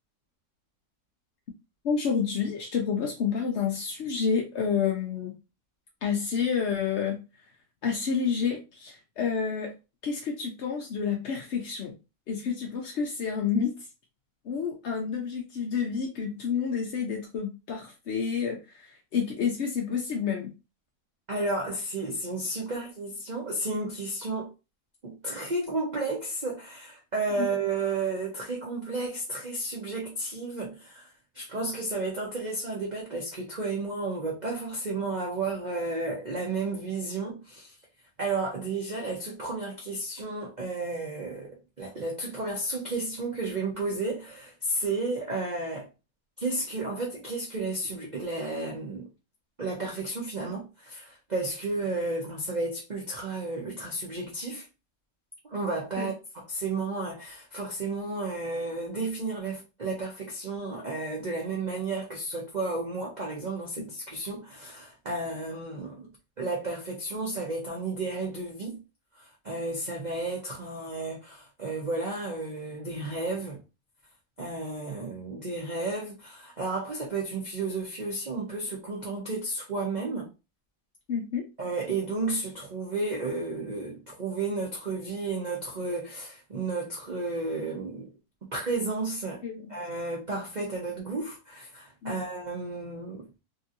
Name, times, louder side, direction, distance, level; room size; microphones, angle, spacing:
voice 1, 1.8-5.3 6.0-7.2 7.8-9.7 10.0-12.0 12.3-13.8 14.4-20.5 27.4-27.5 56.0-56.1 81.1-81.5 89.4-89.7 92.0-92.2, left 6 dB, 75° left, 0.6 m, -29 dB
voice 2, 21.3-24.5 25.0-31.1 31.3-37.7 38.2-45.9 46.4-49.1 49.6-54.6 55.5-56.1 56.5-66.1 66.4-68.8 69.2-73.6 74.4-80.3 81.6-88.1 88.5-89.4 89.7-93.2, right 3 dB, 90° right, 0.3 m, -32 dB
3.0 x 2.8 x 2.5 m
omnidirectional pair, 1.9 m